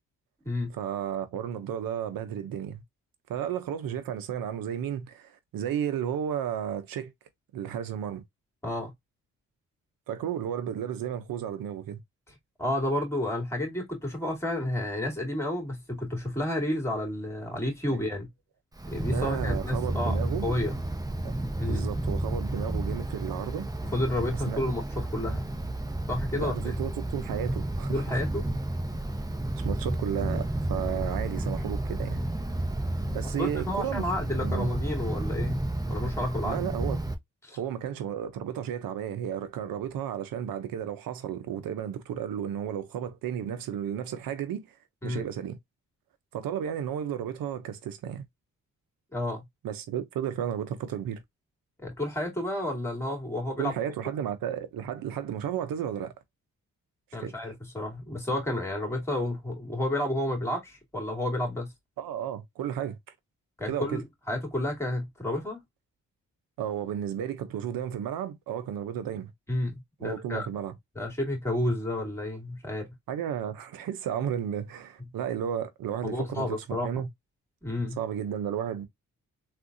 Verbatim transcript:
امم. فحوار النضاره ده بهدل الدنيا. فقال لك خلاص مش هينفع نستغنى عنه. زي مين؟ زي اللي هو تشيك الحارس المرمى. اه. فاكره اللي هو لابس زي منخوذ على دماغه كده. اه ده برضو أنا الحاجات دي كنت بشوفها فعلا، ه- ناس قديمة قوي، بس كنت بشوف لها ريلز على ال... على اليوتيوب يعني. يعني دي صراحة كانت ده ناس خبط اه دماغه. قوية. مم. بالظبط، هو خبط دماغه جامد في العارضه. فضل رابطها طول سمعت. الماتشات كلها، صح كده لا، ولا تفضل ايه؟ طول طول حياته. طول حياته. مش ماتشات كلها، فعادي سمحوا له كده يعني. بس اظن ان هو الكوره عشان مش. عقد اللي كانوا ماضيينه ولا ايه، ولا ملوش علاقة لا بالعقد؟ لا، هو هو ما كانش تربطها عشان هي تعبانه، هي كان رابطها علشان بعد كده لو حصل، وتقريبا الدكتور قال له ان هو لو خبط تاني بنفس ال- نفس الحاجه دي مش هيبقى امم. سليم. فطلب يعني ان هو يفضل رابطها كاستثناء يعني. اه. بس فضل فعلا رابطها فتره كبيره. يعني طول حياته بقى، ولا اللي هو وهو طول بيلعب حياته لحد كورة؟ ما اعت- لحد لحد ما مش عارف هو اعتزل ولا لا. مش انا مش فاكر. عارف الصراحة، بس هو كان يعني رابطها وهو وهو بيلعب وهو ما بيلعبش، ولا هو بيلعب بس؟ اه اه، كل حاجه كانت كده كل وكده. حياته كلها كانت رابطها. اه، هو بالنسبه لي كنت بشوفه دايما في الملعب، اه كان رابطها دايما. امم. ده هو طول ما هو في ده الملعب. ده شبه كابوس ده ولا ايه، مش عارف. حاجه تحس يا عمرو ان لا، اللي هو الواحد موضوع يفكر صعب دلوقتي في الصراحة. مكانه. امم. صعب جدا ده الواحد.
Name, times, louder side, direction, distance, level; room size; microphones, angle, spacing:
voice 1, 0.7-2.8 3.3-7.1 7.5-8.2 10.1-12.0 19.0-20.4 21.2-21.3 21.6-23.7 24.3-24.6 26.4-28.2 29.6-32.2 33.1-34.7 36.4-37.0 37.5-44.8 45.0-45.6 46.3-48.3 49.6-51.2 53.6-56.1 57.2-57.3 62.0-63.0 63.7-64.0 66.6-69.3 70.0-70.7 73.1-77.1 78.0-78.9, right 9 dB, 85° right, 0.8 m, -33 dB
voice 2, 12.6-18.3 18.9-20.8 21.6-21.9 23.8-25.5 26.1-26.7 27.9-28.5 33.4-36.6 37.4-37.6 45.0-45.2 49.1-49.4 51.8-53.7 57.1-61.7 63.6-64.0 64.3-65.6 69.5-70.5 71.0-72.9 76.0-77.1 77.6-78.0, left 1 dB, 10° left, 2.3 m, -31 dB
Wind, 18.7-37.1, right 1 dB, 10° right, 0.8 m, -31 dB
3.6 x 2.6 x 2.6 m
supercardioid pair, 55°, 34 cm